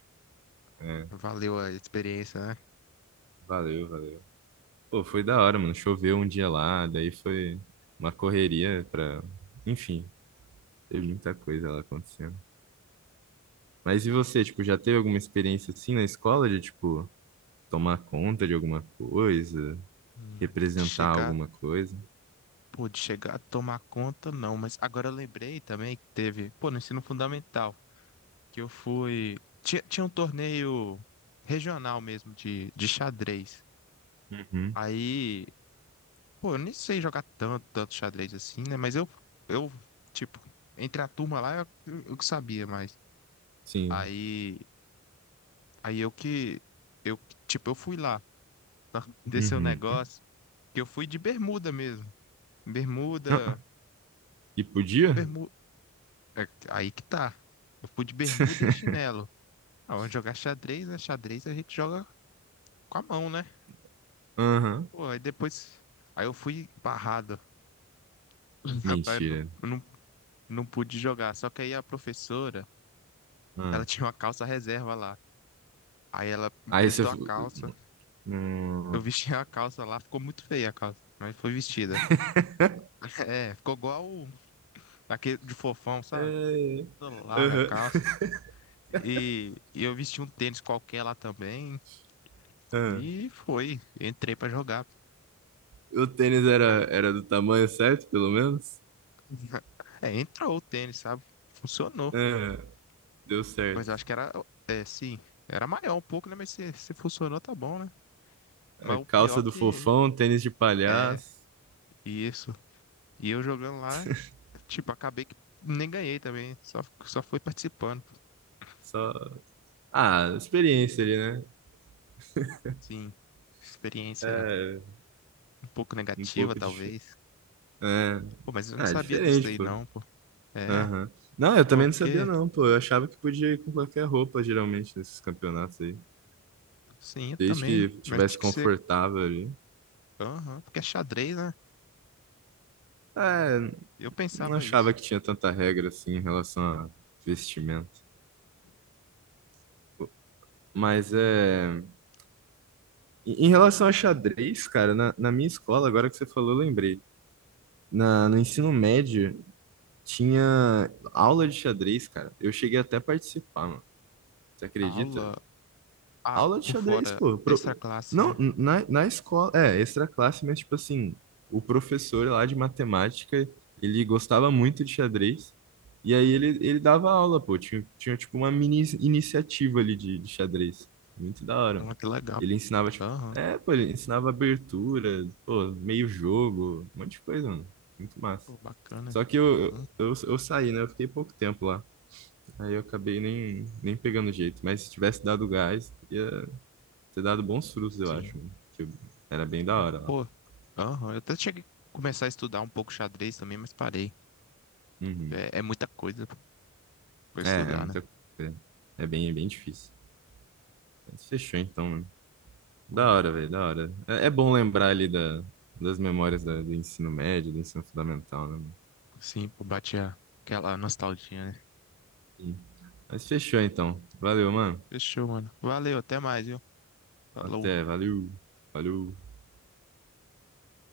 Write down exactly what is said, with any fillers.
É, Valeu a experiência, né? valeu, valeu. Pô, foi da hora, mano. Choveu um dia lá, daí foi uma correria pra. Enfim, teve muita coisa lá acontecendo. Mas e você, tipo, já teve alguma experiência assim na escola de, tipo, tomar conta de alguma coisa, De representar chegar, alguma coisa? pô, de chegar a tomar conta, não. Mas agora eu lembrei também que teve, pô, no ensino fundamental, que eu fui. Tinha, tinha um torneio regional mesmo de, de xadrez. Uhum. Aí, pô, eu nem sei jogar tanto, tanto xadrez assim, né? Mas eu, eu, tipo, entre a turma lá, eu, eu que sabia mais. Sim. Aí, aí eu que, eu, tipo, eu fui lá, pra descer o Uhum. negócio, que eu fui de bermuda mesmo. Bermuda, E podia? bermuda, aí que tá. Eu fui de bermuda e chinelo. Ah, vamos jogar xadrez, né? Xadrez a gente joga com a mão, né? Aham. Pô, aí depois, aí eu fui barrado. Rapaz, eu Mentira. não, não pude jogar. Só que aí a professora, Ah. ela tinha uma calça reserva lá. Aí ela me Aí você. emprestou a fo- calça. Eu Hum. vesti a calça lá, ficou muito feia a calça, mas foi vestida. É, ficou igual o- aquele de fofão, sabe? É. Toda larga a Aham. calça. E, e eu vesti um tênis qualquer lá também. Ah. E foi. Entrei pra jogar. O tênis era, era do tamanho certo, pelo menos? É, entrou o tênis, sabe? Funcionou. É, deu Mas certo. eu acho que era. É, sim. Era maior um pouco, né? Mas se, se funcionou, tá bom, né? A Mas o calça pior do que. fofão, tênis de É, palhaço. isso. E eu jogando lá, tipo, acabei que nem ganhei também. Só, só fui participando. Só. Ah, experiência ali, né? Sim. Experiência É, um pouco um negativa, pouco diferente. talvez. É, Pô, mas eu não ah, é sabia disso diferente, aí, pô. não, pô. É, Aham. Não, eu também pô, não sabia, porque. não, pô. Eu achava que podia ir com qualquer roupa, geralmente, nesses campeonatos aí. Sim, eu Desde também. que Mas tivesse tinha que ser. confortável ali. Aham, porque é xadrez, né? É, Eu não pensava achava isso. que tinha tanta regra assim em relação a vestimento. Mas é. Em em relação a xadrez, cara, na, na minha escola, agora que você falou, eu lembrei. Na, no ensino médio, tinha aula de xadrez, cara. Eu cheguei até a participar, mano. Você acredita? Aula. Ah, Aula de por xadrez, fora, pô. extra Pro- classe, Não, né? na, na escola, é, extra classe, mas tipo assim, o professor lá de matemática, ele gostava muito de xadrez, e aí ele, ele dava aula, pô. Tinha, tinha tipo uma mini iniciativa ali de, de xadrez. Muito da hora. Ah, que legal. Ele ensinava, tipo, Aham. é, pô, ele ensinava abertura, pô, meio jogo, um monte de coisa, mano. Muito massa. Pô, bacana. Só que eu, eu, Uhum. eu, eu saí, né? Eu fiquei pouco tempo lá. Aí eu acabei nem, nem pegando jeito. Mas se tivesse dado gás, ia ter dado bons frutos, eu Sim. acho. Que eu- era bem da hora lá. Pô, aham. Eu até cheguei a começar a estudar um pouco xadrez também, mas parei. Uhum. É, é muita coisa pra É, é estudar, né? muita coisa. É bem, é bem difícil. Mas fechou então, mano. Da Pô, hora, velho, da hora. É, é bom lembrar ali da, das memórias da- do ensino médio, do ensino fundamental, né, mano? sim, pô, bate a- aquela nostalgia, né? Sim. Mas fechou então. Valeu, mano. Fechou, mano. Valeu, até mais, viu? Falou. Até, valeu. Valeu.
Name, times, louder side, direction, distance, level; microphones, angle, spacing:
voice 1, 1.1-2.6 20.2-20.5 20.8-21.3 22.7-27.7 28.5-31.0 31.4-33.6 34.7-35.5 36.4-39.1 39.5-39.8 40.1-40.3 40.8-42.9 43.9-44.6 45.8-46.6 47.0-47.2 47.5-48.2 48.9-50.1 50.7-52.1 52.7-53.6 55.2-55.5 56.4-57.4 58.0-59.3 59.9-62.1 62.9-63.5 64.9-65.8 66.2-67.4 68.6-69.4 69.6-69.8 70.5-72.6 73.7-75.2 76.1-77.7 78.9-80.9 81.2-82.0 83.0-84.4 84.7-86.3 87.0-87.9 89.0-91.8 92.9-94.8 96.7-96.8 99.3-101.2 101.6-102.1 103.7-105.2 105.5-107.9 108.8-109.9 110.9-111.2 112.1-112.6 113.2-114.1 114.7-115.2 115.6-118.0 118.6-118.7 122.9-123.1 123.6-124.5 125.8-127.1 128.5-129.9 130.5-130.9 131.7-132.3 137.0-138.7 140.2-141.5 144.0-144.8 164.8-165.4 166.2-167.2 167.5-168.3 181.8-182.4 183.0-183.4 188.5-189.2 189.7-189.9 198.1-198.4 199.8-200.3 200.8-201.6 201.9-204.1 205.3-206.4 207.3-208.0 212.9-213.1 219.1-220.2 220.5-221.6 224.9-226.6 227.4-227.8, left 6 dB, 70° left, 0.5 m, -33 dB
voice 2, 3.5-4.2 4.9-7.6 8.0-9.3 9.7-10.1 10.9-12.4 13.9-17.1 17.7-19.8 20.4-22.0 34.3-34.8 43.7-44.1 49.4-50.0 53.3-53.4 54.6-55.3 58.3-59.0 64.4-64.9 68.8-69.5 73.6-73.8 76.7-77.3 77.6-77.7 78.3-79.0 81.9-82.9 86.1-86.9 87.4-88.4 88.9-89.1 92.7-93.1 95.9-98.6 102.1-102.7 103.3-103.8 108.8-111.2 114.1-114.3 118.9-119.4 119.9-121.5 122.4-122.8 124.2-124.8 126.2-126.5 127.8-128.3 128.8-129.7 130.7-131.1 131.4-136.0 137.4-139.6 143.2-143.8 144.4-146.9 147.3-147.9 150.0-150.1 150.7-151.9 153.3-157.0 157.9-159.4 160.1-163.8 164.6-165.3 166.3-167.8 168.1-171.2 171.5-173.5 173.8-175.5 176.0-180.8 181.2-181.9 182.4-183.0 183.3-187.7 188.0-188.4 189.1-191.8 192.1-192.2 192.6-196.6 197.2-198.5 198.8-199.0 199.3-200.1 205.0-205.4 207.4-207.9 208.4-208.6 209.0-209.8 211.3-212.1 212.9-215.5 215.8-218.7 222.4-224.8 227.4-228.4 228.7-229.1, right 8 dB, 65° right, 0.3 m, -26 dB
head